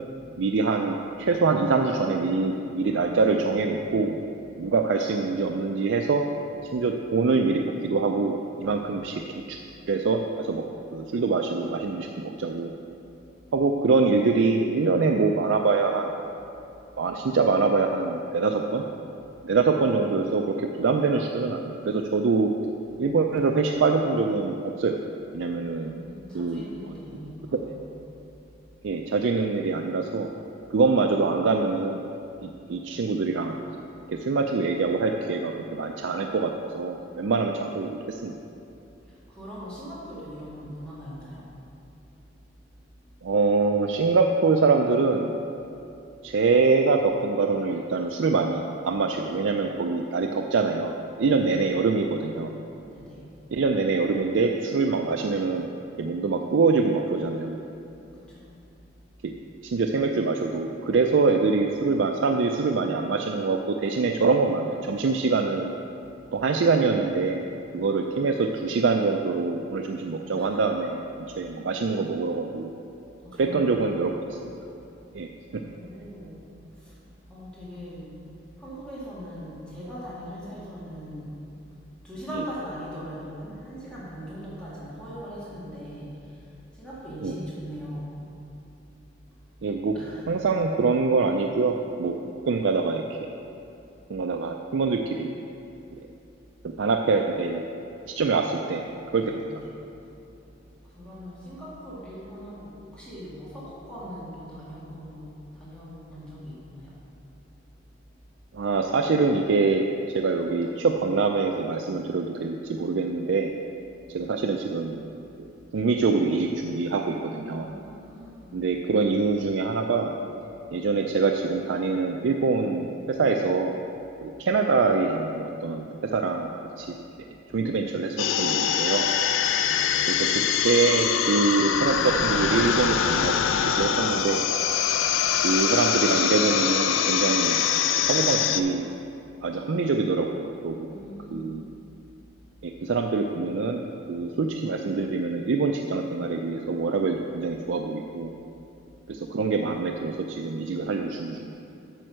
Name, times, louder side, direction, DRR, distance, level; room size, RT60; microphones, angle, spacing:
voice 1, 0.4-4.2 4.6-6.2 6.7-9.2 9.5-9.6 9.9-10.6 10.9-12.7 13.5-16.1 17.0-18.8 19.4-22.5 23.0-25.0 25.3-25.9 26.3-26.6 27.5-27.6 28.8-30.3 30.7-32.1 32.4-33.6 34.1-38.3 43.2-45.3 46.2-52.5 53.5-55.7 56.0-57.6 59.2-59.3 59.6-65.7 66.3-67.4 67.7-72.7 73.4-74.4 75.1-75.6 87.2-87.4 89.6-90.0 90.3-92.1 92.4-93.2 94.1-95.3 96.8-97.6 98.1-98.8 99.1-99.2 108.5-109.8 110.1-113.5 114.1-115.0 115.4-115.5 115.7-117.7 118.5-120.1 120.7-123.8 124.2-126.5 126.8-127.0 127.5-129.1 130.1-133.3 133.6-134.4 135.4-137.6 138.0-138.9 139.4-140.8 141.3-141.6 142.6-143.8 144.1-148.3 149.1-151.5, right 4 dB, 70° right, 3 dB, 0.4 m, -24 dB
voice 2, 2.9-3.2 3.5-3.6 8.6-9.1 25.7-27.8 28.5-28.8 32.4-32.5 39.0-41.5 42.3-42.4 43.0-43.1 45.7-45.8 51.3-51.4 52.9-53.5 58.1-59.1 70.4-70.7 73.2-73.8 75.4-78.3 78.6-88.5 89.0-89.4 89.9-90.3 93.8-93.9 96.0-96.1 96.4-96.5 99.1-99.7 100.0-107.3 107.8-108.0 117.5-118.6 119.4-119.6 129.5-129.9 140.9-141.5 142.2-142.4, equal, 5° left, -9 dB, 1.8 m, -41 dB
sound 1, 128.2-138.6, left 8 dB, 80° left, 0.4 m, -24 dB
9.0 x 5.5 x 6.2 m, 2.7 s
head